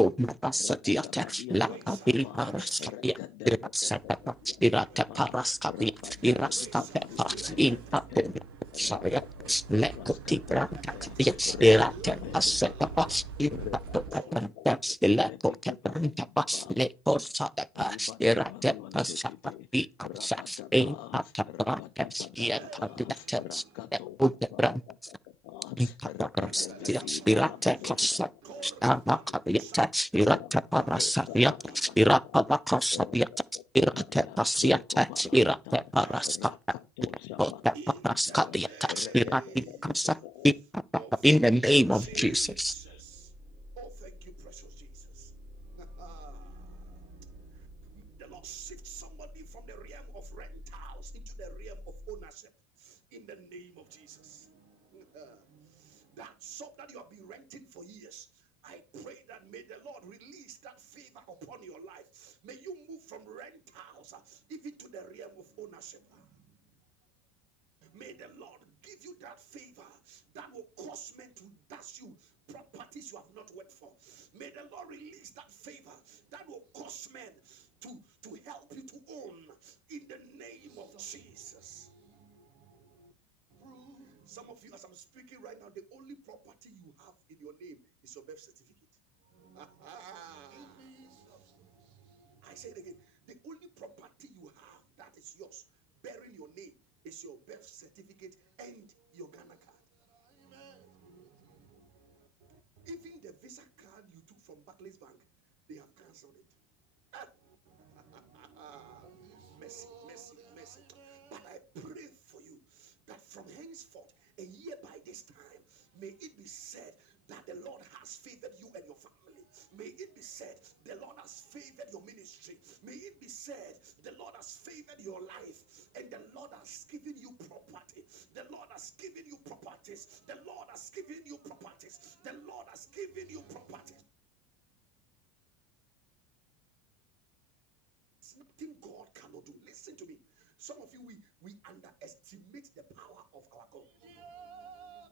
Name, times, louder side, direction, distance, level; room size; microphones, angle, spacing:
voice 1, 0.0-3.1 3.5-4.0 4.3-4.4 4.6-5.9 6.2-6.7 7.2-8.3 8.8-9.2 9.5-10.7 11.2-12.7 13.0-13.5 14.3-15.5 15.8-19.1 19.7-19.9 20.2-21.2 21.7-21.8 22.1-22.6 23.3-23.6 24.2-24.3 24.6-24.8 25.8-25.9 26.2-28.3 28.8-29.2 29.5-31.5 32.0-33.3 33.7-36.3 37.4-37.7 38.0-38.7 39.0-40.1 40.4-40.5 41.2-42.7, equal, ahead, 0.3 m, -26 dB
voice 2, 0.5-4.8 5.1-8.4 8.7-13.1 13.5-14.7 15.3-16.8 17.7-24.2 24.5-25.0 25.2-28.2 29.9-32.4 32.9-33.6 33.9-37.6 38.1-39.9 40.2-40.6 42.0-43.0, left 16 dB, 65° left, 0.6 m, -44 dB
voice 3, 1.6-2.9 4.9-5.0 6.2-7.9 8.7-9.0 10.7-13.2 14.1-14.3 18.2-18.4 22.4-23.8 26.5-28.1 28.4-29.3 29.6-29.8 30.8-32.2 36.0-36.3 37.7-40.2 41.0-41.3 41.9-43.3 43.8-52.5 52.8-66.9 67.8-83.1 83.5-88.7 89.2-96.8 97.0-105.3 105.7-106.6 106.8-134.0 138.2-145.1, right 5 dB, 60° right, 2.0 m, -49 dB
sound 1, 3.9-14.1, right 5 dB, 90° right, 1.1 m, -45 dB
sound 2, 41.9-52.3, left 1 dB, 30° right, 2.8 m, -48 dB
9.7 x 3.5 x 6.0 m
supercardioid pair, 110°, 12 cm